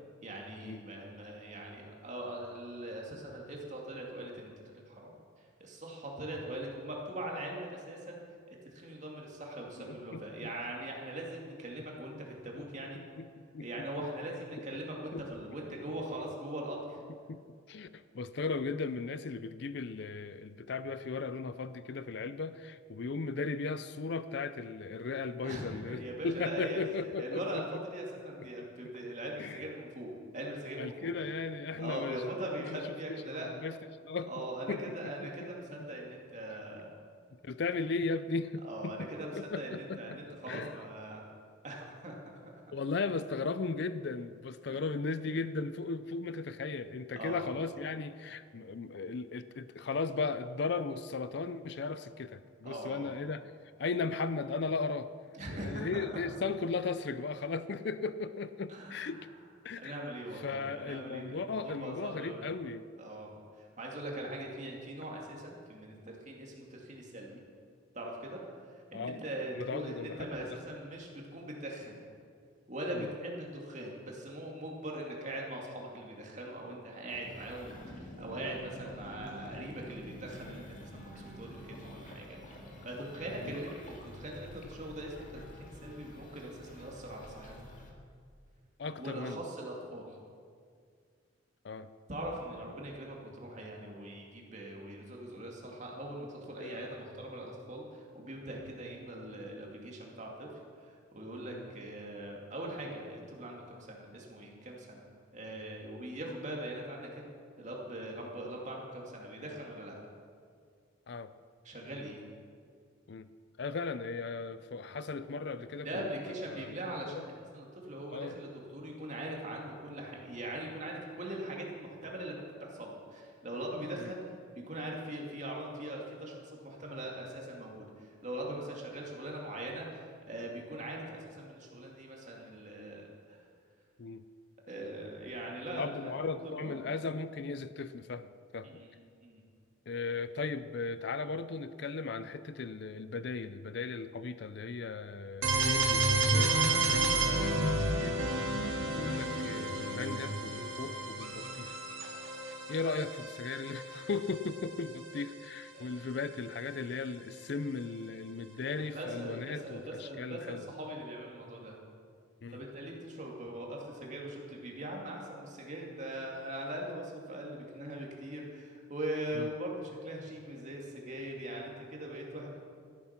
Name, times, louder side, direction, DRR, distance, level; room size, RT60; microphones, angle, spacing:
voice 1, 0.2-8.2 8.5-12.1 12.4-13.0 13.6-17.0 25.4-26.8 27.2-31.1 31.8-33.5 34.3-36.9 38.6-41.2 41.6-42.2 42.4-42.5 47.1-47.5 52.6-53.1 55.3-56.3 58.7-59.2 59.8-62.5 63.0-67.4 67.9-68.4 68.7-72.0 72.7-80.6 80.9-82.4 82.8-87.7 89.0-90.2 92.1-100.5 100.8-105.0 105.3-107.3 107.6-110.0 111.6-112.2 115.8-133.4 134.7-136.8 138.6-139.4 155.7-155.9 158.8-161.7 162.5-172.6, right 1 dB, 40° right, -1 dB, 2.4 m, -41 dB
voice 2, 9.8-10.2 12.6-13.8 15.1-15.3 17.3-17.4 17.7-27.8 29.4-29.6 30.8-32.2 32.6-32.8 33.3-33.8 34.0-34.3 34.7-35.3 37.4-40.7 42.7-53.4 53.8-55.1 55.6-59.2 59.6-60.0 60.4-62.8 68.9-69.2 69.6-70.2 72.9-73.1 83.4-83.6 88.8-89.4 91.6-91.9 96.6-96.8 101.5-101.7 111.1-111.3 113.1-113.3 113.6-116.1 116.5-116.7 117.1-117.2 118.1-118.4 124.0-124.1 134.0-134.2 135.7-138.3 138.5-138.8 139.9-151.8 152.7-160.7 162.4-162.6 169.3-169.5, left 4 dB, 60° left, 13 dB, 0.5 m, -37 dB
sound 1, 77.1-87.9, equal, 40° left, 2.1 m, -48 dB
sound 2, 145.4-155.2, right 2 dB, 85° right, 1.9 m, -31 dB
13.0 x 11.0 x 5.9 m, 2.2 s
head